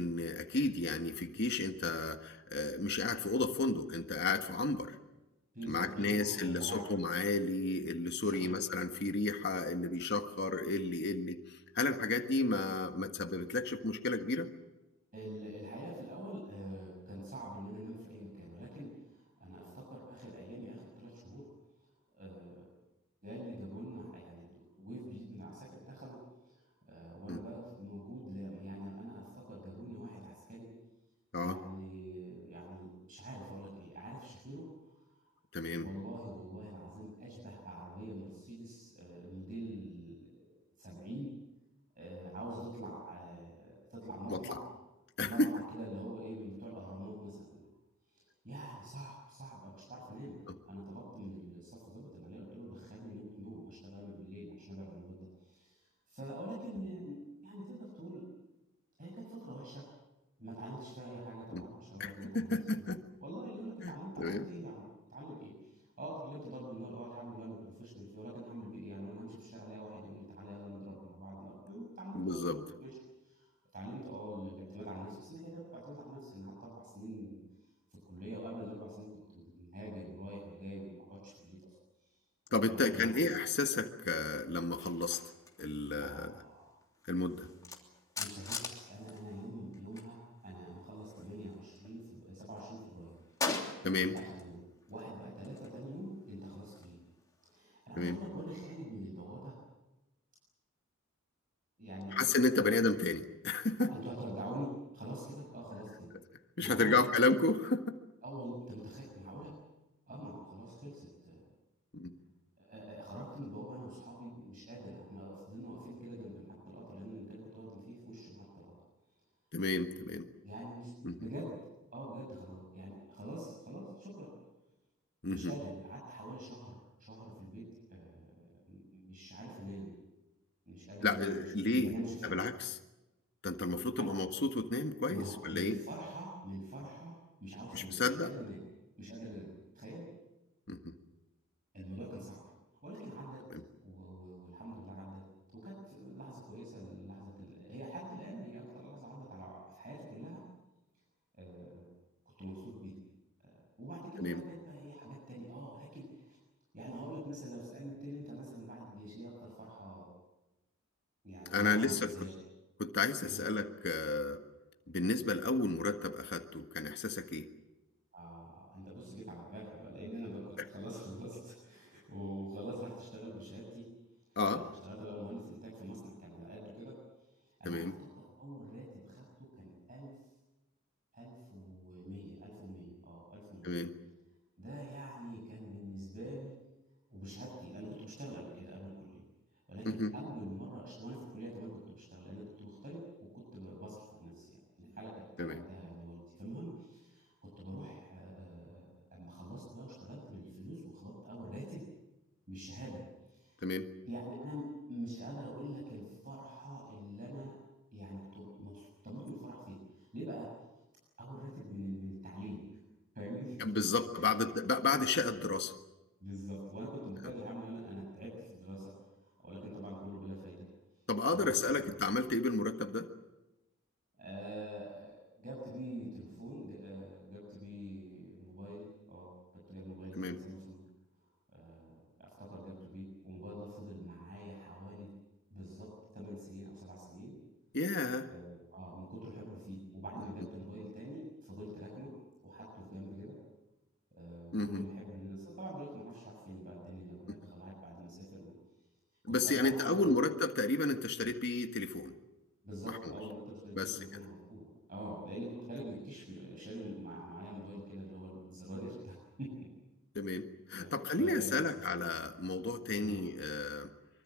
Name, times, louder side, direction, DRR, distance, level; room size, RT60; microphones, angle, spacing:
voice 1, 0.0-5.0 5.7-14.5 27.3-27.4 31.3-31.6 35.5-35.9 44.3-44.4 45.2-45.5 50.5-50.6 61.5-61.6 62.0-63.0 63.8-64.4 72.1-72.6 82.5-85.2 85.6-86.3 87.1-87.5 93.8-94.1 97.9-98.2 102.1-103.9 106.6-107.8 111.9-112.1 119.5-120.3 121.0-121.1 125.2-125.6 131.0-131.9 132.2-132.8 133.4-135.8 137.7-138.3 140.7-141.0 143.5-143.6 154.2-154.4 161.5-162.1 162.8-164.4 164.9-167.5 174.4-174.6 177.6-178.0 183.6-183.9 189.8-190.1 195.4-195.6 203.6-203.9 213.6-215.7 221.1-223.1 230.1-230.4 237.7-238.3 244.5-244.9 247.3-247.4 249.3-252.1 252.9-253.2 253.7-254.0 260.1-263.9, left 3 dB, 50° left, 6 dB, 1.6 m, -33 dB
voice 2, 5.5-6.8 8.2-8.5 12.2-12.4 15.1-21.5 22.1-22.7 23.2-26.2 26.4-30.7 31.4-35.2 35.8-41.3 41.9-44.6 45.2-47.7 48.1-50.4 50.6-58.2 59.0-59.8 60.4-62.9 63.2-72.9 73.2-73.4 73.7-77.4 77.9-79.1 79.3-81.7 82.0-82.2 82.5-83.4 86.0-86.7 88.2-93.1 93.9-94.6 94.9-97.0 97.4-99.6 101.8-102.2 103.9-106.1 106.6-107.1 108.2-109.5 110.1-111.4 112.6-118.7 120.4-121.5 121.9-124.3 125.3-129.9 130.7-132.4 134.0-134.1 135.1-137.1 137.4-138.6 139.0-140.0 141.7-142.4 142.8-143.4 143.8-145.2 145.5-150.4 151.3-151.9 152.2-152.9 153.4-156.4 156.7-160.1 161.2-162.3 163.2-163.4 168.1-173.8 174.3-176.9 177.2-177.9 178.1-180.1 181.1-183.7 184.6-186.6 187.1-189.2 189.5-201.8 202.5-203.0 203.3-203.6 204.1-207.6 207.9-210.5 211.2-212.8 213.1-213.9 214.1-214.3 216.2-220.7 221.2-221.9 224.2-230.8 231.5-235.1 235.5-237.4 238.3-242.1 242.4-243.3 244.2-248.5 249.3-250.1 252.6-259.5 260.8-261.9 263.0-263.2, right 1 dB, 40° right, -2 dB, 6.9 m, -46 dB
sound 1, 84.8-90.1 90.4-92.0 92.4-94.5 94.8-97.6, left 3 dB, 15° left, 3.1 m, -44 dB
24.5 x 24.5 x 7.7 m, 1.0 s
head